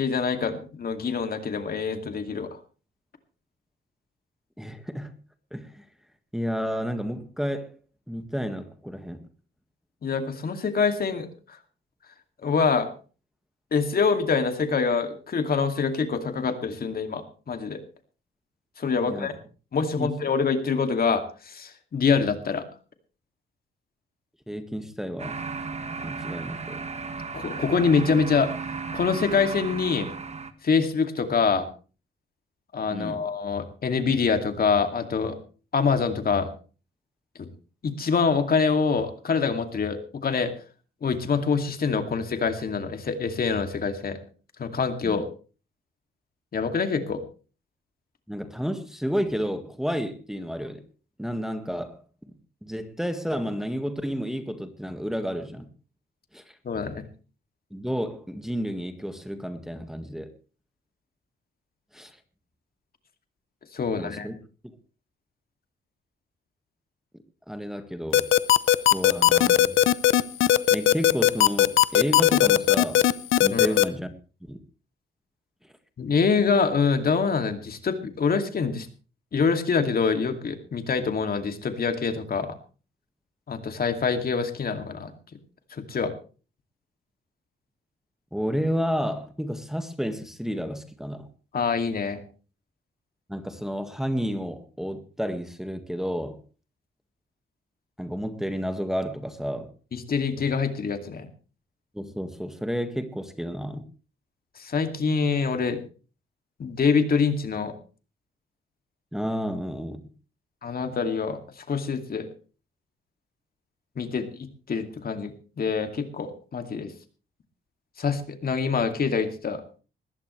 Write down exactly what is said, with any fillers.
じゃないかの議論だけでも永遠とできるわ。いやー、なんかもう一回見たいな、ここら辺。いや、だからその世界線は エスエーオー みたいな世界が来る可能性が結構高かったりするんで、今、マジで。それやばくない？もし本当に俺が言ってることがリアルだったら。経験したいわ。間違いなく。こ、ここにめちゃめちゃ、この世界線に Facebook とか、あの、うん、NVIDIA とか、あと Amazon とか、一番お金を、彼らが持ってるお金を一番投資してるのはこの世界線なの、エスエーオー の世界線。その環境。やばくない結構。なんか楽しい、すごいけど怖いっていうのはあるよね。な、なんか、絶対さ、まあ、何事にもいいことってなんか裏があるじゃん。そうだね。どう人類に影響するかみたいな感じで。そうだね。あれだけど、そうだな。え、結構その映画とかもさ、似たようなじゃん。映画、うん、どうなんだ、ディストピ、俺は好きなディス、いろいろ好きだけど、よく見たいと思うのはディストピア系とか、あとサイファイ系は好きなのかなっていう。そっちは。俺は結構サスペンス、スリラーが好きかな。ああ、いいね。なんかその犯人を追ったりするけど、なんか思ったより謎があるとかさ。ミステリー系が入ってるやつね。そうそうそう、それ結構好きだな。最近、俺、デイビッド・リンチのああ、うんうん。あのあたりを少しずつ見ていってるって感じで、結構マジです。サスペ、なんか今、ケイタが言ってた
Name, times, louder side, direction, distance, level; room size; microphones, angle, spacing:
voice 1, 0.0-2.5 10.0-11.6 12.4-12.9 13.7-17.8 18.8-19.3 19.7-22.7 27.3-28.5 28.9-30.1 30.6-31.7 32.7-35.4 35.7-36.5 37.4-37.5 37.8-40.5 41.0-44.2 44.6-45.2 46.5-47.2 56.6-57.1 63.7-64.3 73.5-73.7 76.0-78.9 79.3-82.5 83.5-85.1 85.7-86.1 91.5-92.2 99.9-101.3 104.6-105.8 106.6-107.7 110.6-112.3 114.0-116.9 118.0-119.6, left 5 dB, 50° left, 2.4 m, -25 dB
voice 2, 4.6-5.2 5.5-5.8 6.3-7.7 8.1-9.2 19.1-19.3 20.0-20.1 24.5-25.4 26.0-26.8 32.9-33.2 45.0-45.2 48.3-50.8 51.2-52.0 52.6-55.7 56.3-56.4 57.7-60.3 61.9-62.2 63.9-64.3 67.5-68.3 68.9-69.8 70.7-73.0 73.4-74.1 74.5-74.6 88.3-91.2 93.3-96.4 98.0-99.7 101.9-103.8 109.1-110.0, equal, ahead, 1.7 m, -31 dB
sound 1, 25.2-30.5, right 4 dB, 35° right, 1.6 m, -34 dB
sound 2, 68.1-73.8, left 13 dB, 90° left, 0.8 m, -17 dB
21.0 x 15.0 x 3.2 m
cardioid pair, 95°, 20 cm